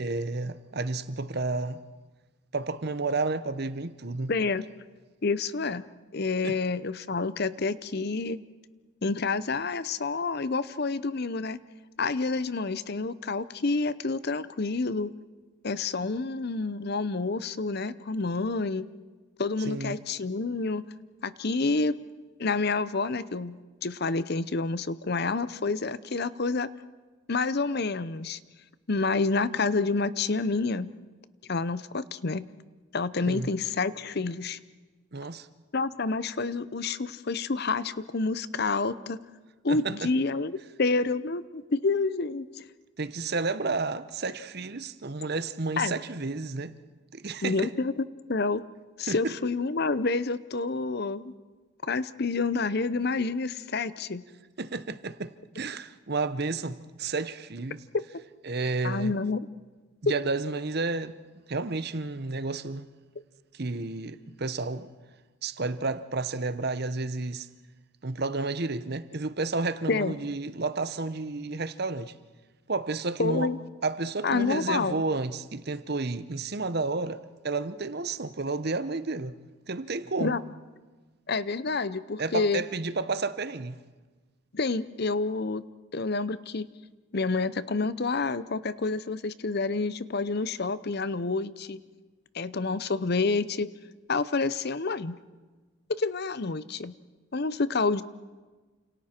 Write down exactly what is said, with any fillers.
É a desculpa para para comemorar, né? Para beber em tudo. É, isso é. É, eu falo que até aqui em casa, ah, é só igual foi domingo, né? Ah, Dia das Mães, tem local que é aquilo tranquilo, é só um, um almoço, né, com a mãe, todo mundo Sim. quietinho. Aqui, na minha avó, né, que eu te falei que a gente almoçou com ela, foi aquela coisa mais ou menos. Mas na casa de uma tia minha, que ela não ficou aqui, né? Ela também tem Uhum. sete filhos. Nossa. Nossa, mas foi o chu- foi churrasco com música alta o dia inteiro. Meu Deus, gente. Tem que celebrar sete filhos, mulher, mãe É, sete vezes, né? Tem meu que- Deus do céu. Se eu fui uma vez, eu tô quase pedindo arrego, imagine sete. Uma bênção, sete filhos. Ah, É, não. Dia das Mães é realmente um negócio que o pessoal escolhe para celebrar e às vezes não programa direito, né? Eu vi o pessoal reclamando É, de lotação de restaurante. Pô, a pessoa que foi. não, a pessoa que Ah, não normal. reservou antes e tentou ir em cima da hora, ela não tem noção, pô, ela odeia a mãe dela. Porque não tem como. Não, é verdade, É, pra, é porque pedir para passar perrengue. tem, eu, eu lembro que minha mãe até comentou, ah, qualquer coisa, se vocês quiserem, a gente pode ir no shopping à noite, é, tomar um sorvete. Aí eu falei assim, mãe, a gente vai à noite. Vamos ficar o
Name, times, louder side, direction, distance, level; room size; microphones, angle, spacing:
voice 1, 0.0-1.8 2.5-4.3 6.4-6.5 19.6-20.0 33.3-33.5 35.1-35.5 39.7-40.1 43.0-46.7 47.1-47.7 49.1-49.3 54.6-57.8 58.4-59.1 60.0-61.1 61.5-62.9 63.5-64.9 65.4-67.5 68.0-72.1 72.7-73.5 73.8-79.3 79.7-80.4 82.2-83.8, right 3 dB, 50° right, 0.8 m, -31 dB
voice 2, 4.3-4.7 5.2-5.8 6.1-8.4 9.0-11.6 12.0-15.1 15.6-18.9 19.4-20.8 21.2-22.0 22.4-26.7 27.3-28.4 28.9-30.9 31.5-32.5 32.9-34.6 35.7-39.2 39.6-42.6 45.8-45.9 47.4-48.6 49.0-51.3 51.9-54.2 58.8-59.5 60.1-60.2 69.9-70.1 73.2-73.6 74.2-75.0 80.2-80.4 81.3-82.6 84.5-85.6 85.9-86.7 87.1-91.8 92.3-93.7 94.1-95.2 95.9-97.0 97.3-98.0, left 3 dB, 50° left, 0.7 m, -28 dB
29.5 x 27.5 x 4.4 m
head